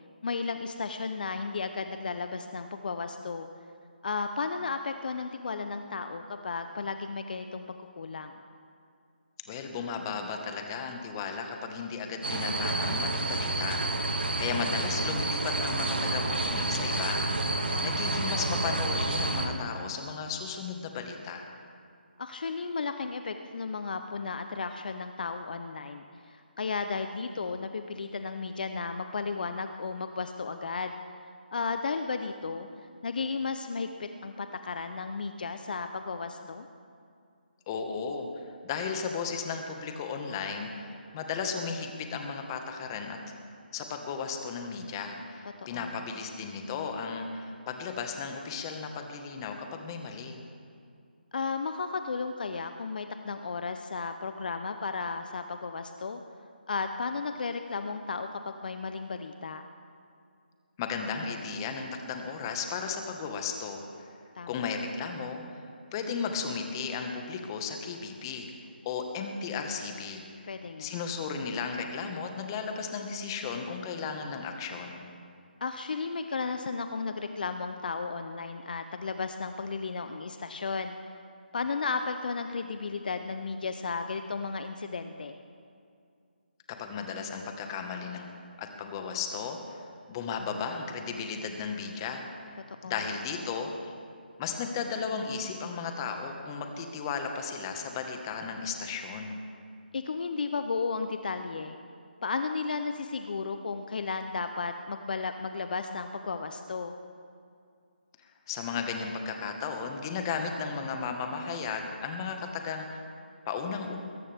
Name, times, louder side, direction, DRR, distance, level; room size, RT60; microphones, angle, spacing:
voice 1, 0.2-3.5 4.0-7.6 8.0-8.4 17.7-18.1 22.2-30.9 31.5-32.7 33.0-36.7 45.6-45.9 51.3-56.2 56.7-59.6 64.3-64.6 70.5-70.9 75.6-80.9 81.5-85.4 92.8-93.0 99.9-101.8 102.2-107.0, left 4 dB, 55° left, 7 dB, 0.8 m, -34 dB
voice 2, 9.5-17.2 17.8-21.5 37.7-38.3 38.6-43.2 43.7-50.4 60.8-64.1 64.5-68.5 68.8-70.5 70.8-75.0 86.7-88.3 88.6-89.8 90.1-93.9 94.4-99.4 108.2-113.0 113.4-114.0, left 5 dB, 25° left, 4 dB, 1.7 m, -35 dB
sound 1, 12.2-19.5, right 2 dB, 80° right, 2.2 m, -29 dB
21.5 x 17.5 x 3.7 m, 2.3 s
figure-of-eight pair, 155°, 6 cm